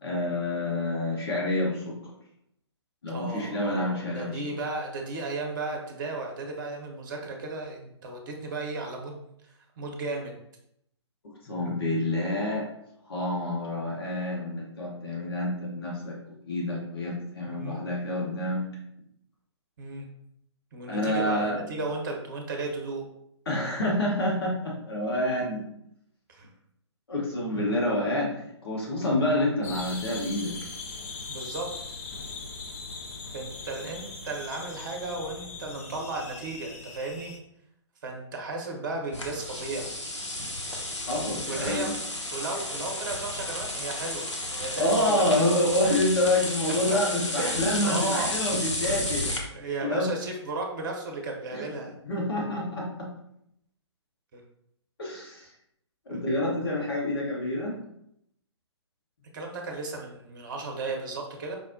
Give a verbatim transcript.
آه شعريه بالسكر. لو مفيش لبن اعمل اه ده شعريه دي بالسكر. بقى ده دي ايام بقى ابتدائي واعدادي بقى، ايام المذاكره كده انت وديتني بقى ايه على مود مود جامد. اقسم بالله فخامه وروقان انك تقعد تعملها انت بنفسك وبايدك وهي بتتعمل امم لوحدها كده قدامك. امم والنتيجه بقى انا النتيجه وانت بت... وانت جاي تدوق. روقان. اقسم بالله روقان. خصوصا بقى اللي انت اللي عملتها بايدك. بالظبط. انت ال... انت اللي عامل حاجه وانت اللي مطلع النتيجه، انت فاهمني؟ فانت حاسس بقى بانجاز فظيع. حصل وهي كان. ولو ولو طلعت وحشه كمان هي حلوه، هي زي الفل. اه واخد انت بالك من الموضوع ده، مش بحلمها مش اه بحلمها وبتتاكل. يا باشا فاهم. الشيف براك بنفسه اللي كان بيعملها. انت جربت تعمل حاجه بايدك قبل كده؟ الكلام ده كان لسه من من عشر دقايق بالظبط كده.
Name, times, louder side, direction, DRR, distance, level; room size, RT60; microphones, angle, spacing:
voice 1, 0.0-1.9 3.0-4.4 11.2-12.6 13.0-16.1 16.4-18.6 20.9-21.6 23.5-25.7 27.1-28.3 28.6-30.5 41.1-41.9 44.8-49.2 49.8-50.1 51.5-51.7 52.0-53.1 55.0-55.5 56.1-57.8, left 1 dB, 55° left, -3 dB, 1.0 m, -28 dB
voice 2, 3.1-10.4 17.5-17.8 19.8-20.1 20.7-23.0 26.3-26.5 31.3-31.7 33.3-37.3 38.0-39.9 41.5-42.0 42.3-44.3 44.5-45.5 46.7-47.0 47.4-48.4 48.8-49.1 49.5-51.9 54.3-54.4 56.1-56.2 59.3-61.6, right 3 dB, 45° right, 2 dB, 0.9 m, -35 dB
sound 1, 29.6-37.4, left 4 dB, 35° left, 0.5 m, -40 dB
sound 2, 39.1-49.4, left 1 dB, 80° left, 0.8 m, -32 dB
5.0 x 2.0 x 2.6 m, 0.76 s
figure-of-eight pair, 125°, 15 cm